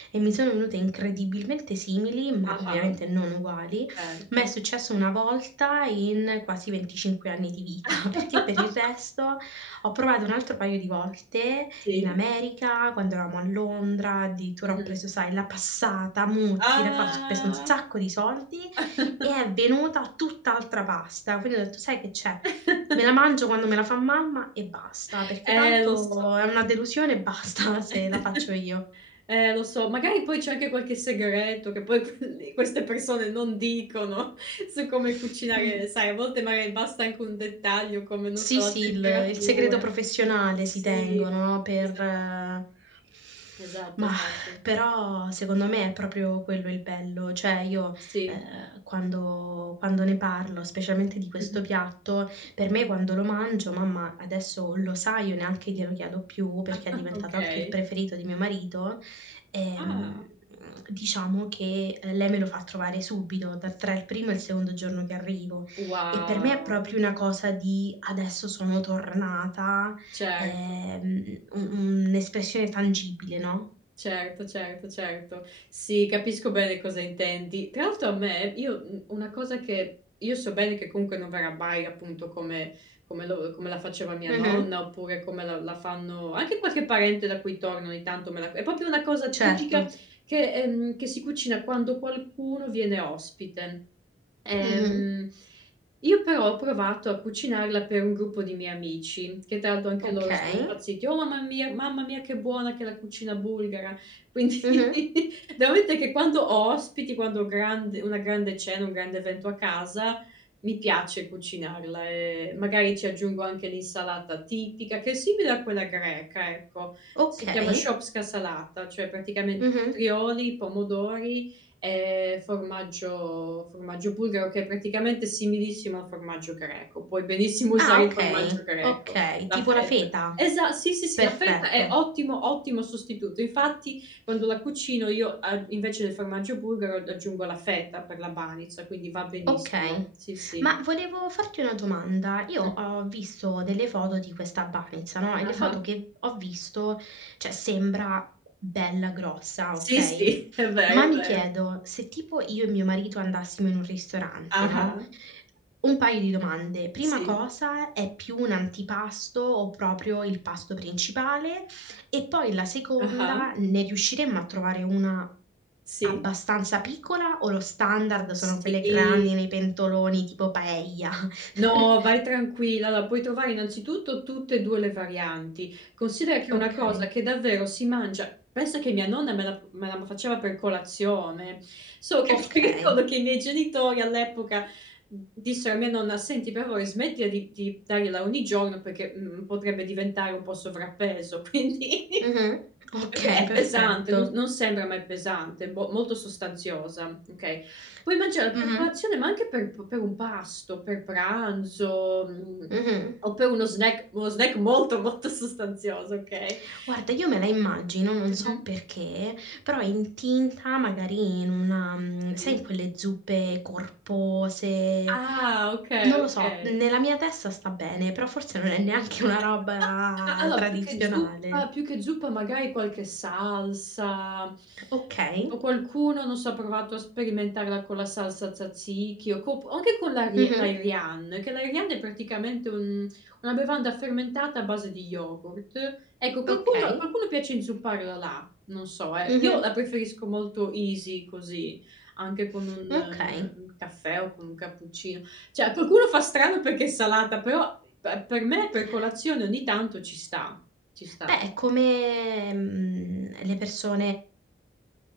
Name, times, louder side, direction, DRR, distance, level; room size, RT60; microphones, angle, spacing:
voice 1, 0.0-19.0 19.2-22.4 22.9-28.8 35.6-35.8 38.4-42.6 43.1-60.2 60.6-73.6 84.3-84.7 89.3-89.8 94.6-95.0 100.0-100.7 104.6-104.9 117.2-117.8 119.6-119.9 127.8-130.4 131.2-131.9 139.5-140.0 140.4-148.2 148.6-150.3 150.9-154.9 155.2-155.4 155.8-165.3 166.0-171.8 176.5-177.0 182.3-182.9 192.2-192.6 192.9-194.3 197.8-198.0 198.5-198.9 202.7-203.1 206.5-215.4 216.0-221.6 224.9-225.5 230.4-230.7 236.5-237.0 239.3-239.6 242.9-243.5 251.1-254.1, right 3 dB, 80° right, 7 dB, 0.6 m, -27 dB
voice 2, 2.5-3.0 4.0-4.5 7.8-8.7 11.9-12.1 14.6-15.0 16.6-17.7 18.8-19.1 22.4-23.0 25.1-26.3 27.9-28.4 29.3-39.8 40.8-41.3 43.6-44.6 48.1-48.4 51.4-51.6 56.7-57.8 59.8-60.2 65.8-66.8 70.1-70.6 70.8-70.9 74.0-79.9 80.2-82.7 83.1-89.8 90.3-93.8 94.5-95.6 96.0-100.6 100.9-110.2 110.6-117.1 117.5-119.6 119.9-121.4 121.8-128.9 129.5-129.9 130.4-140.0 140.3-140.7 145.4-145.8 149.8-151.4 154.5-155.1 157.0-157.3 163.0-163.5 165.9-166.2 168.4-169.3 171.4-178.3 178.6-192.2 193.1-202.7 203.2-207.0 208.3-208.6 212.4-212.6 215.1-216.7 220.3-220.6 220.9-221.3 221.5-224.8 225.5-233.1 233.4-235.9 236.2-243.7 244.0-247.7 248.0-250.6 251.0-251.3, right 2 dB, 25° right, 1 dB, 0.5 m, -28 dB
5.8 x 2.1 x 3.6 m, 0.35 s
head